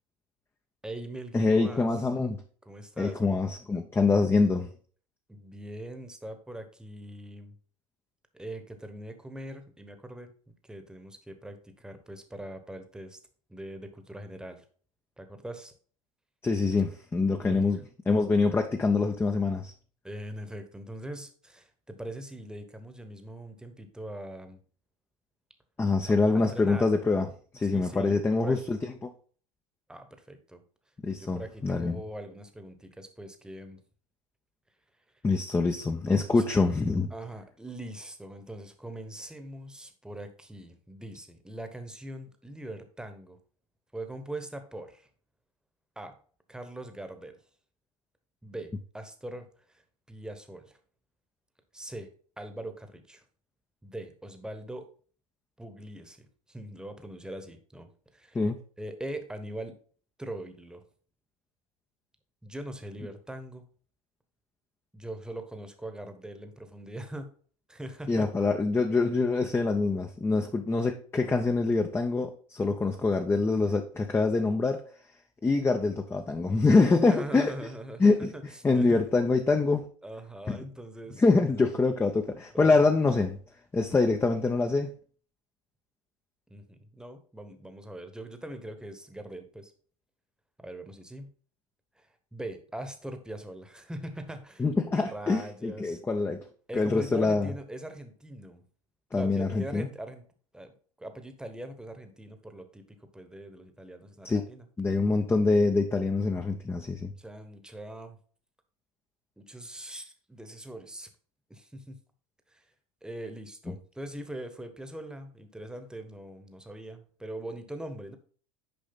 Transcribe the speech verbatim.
Hey Melkin, ¿cómo Hey, ¿qué más, vas? amo? ¿Cómo Hey, estás? ¿cómo vas? ¿Cómo, qué andas haciendo? Bien, estaba por aquí eh, que terminé de comer y me acordé que tenemos que practicar pues para, para el test de, de cultura general. ¿Te acuerdas? Sí, sí, sí, lo que hemos, Listo. hemos venido practicando las últimas semanas. En efecto, entonces, ¿te parece si le dedicamos ya mismo un tiempito a, A a, hacer a algunas preguntas de entrenar? prueba. Sí, sí, Sí, me sí, parece. yo Tengo por aquí. justo el tiempo. Ah, perfecto. Yo por Listo, aquí dale. tengo algunas preguntitas pues que Listo, listo. vamos a... Escucho. Ajá, listo. Entonces, comencemos por aquí. Dice, la canción Libertango fue compuesta por A. Carlos Gardel, B. Astor Piazzolla, C. Álvaro Carrillo, D. Osvaldo Pugliese. Lo voy a pronunciar así, ¿no? Sí. Eh, E. Aníbal Troilo. Yo no sé Libertango. Yo solo conozco a Gardel en profundidad. Y la palabra, yo, yo, yo sé de las mismas. No, escu- no sé qué canción es Libertango, solo conozco Gardel, los los que acabas de nombrar, y Gardel tocaba tango. En Libertango y tango. Ajá, entonces, Yo creo que va a tocar. Pues la verdad no sé. Esta directamente no la sé. ujú, no, vam- vamos a ver. Yo, yo también creo que es Gardel, pues. A ver, vemos si sí. B. Astor Piazzolla. ¿Y qué, Rayos. cuál la- que El el resto de compositor argentino la es argentino. Claro, también tiene, tiene argentina? argen- argen- ah, apellido italiano, pues argentino, por lo típico pues de, de los italianos en Sí, Argentina. de hay un montón de, de italianos en Argentina, sí, sí. Mucha, mucha, muchos decesores. Eh, listo. Entonces sí, fue, fue Piazzolla, interesante, no, no sabía, pero bonito nombre, ¿no?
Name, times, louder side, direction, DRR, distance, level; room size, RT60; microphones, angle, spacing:
voice 1, 0.8-1.9 2.6-3.2 5.3-7.5 8.3-13.2 13.5-14.6 15.2-15.7 17.4-17.7 20.0-24.6 26.3-26.9 27.7-28.6 29.9-30.6 31.1-33.8 36.2-36.5 37.1-43.4 43.9-45.1 46.0-46.1 46.5-47.3 48.4-49.8 50.1-50.8 51.7-52.1 52.4-53.2 53.8-54.8 55.6-58.5 58.8-59.8 60.2-60.8 62.4-63.6 64.9-67.3 67.7-68.3 77.1-79.0 80.0-81.4 82.5-82.9 86.5-89.7 90.6-91.3 92.0-94.6 94.9-96.0 96.7-98.6 99.1-100.2 100.5-100.7 101.0-104.7 107.0-108.2 109.4-111.1 111.5-112.0 112.5-112.6 113.0-118.2, right 1 dB, 5° right, 7 dB, 1.1 m, -42 dB
voice 2, 1.3-2.4 3.0-4.7 16.4-17.8 18.1-19.7 25.8-27.3 27.5-29.1 31.0-32.0 35.2-37.1 58.3-58.6 68.1-74.8 75.4-77.5 78.0-78.3 78.6-79.8 80.5-80.6 81.2-83.4 83.7-84.9 94.6-96.4 96.7-97.5 99.1-99.9 104.2-104.4 104.8-107.1, left 3 dB, 10° left, 5 dB, 0.6 m, -25 dB
6.8 x 5.0 x 4.0 m, 0.43 s
hypercardioid pair, 90°, 19 cm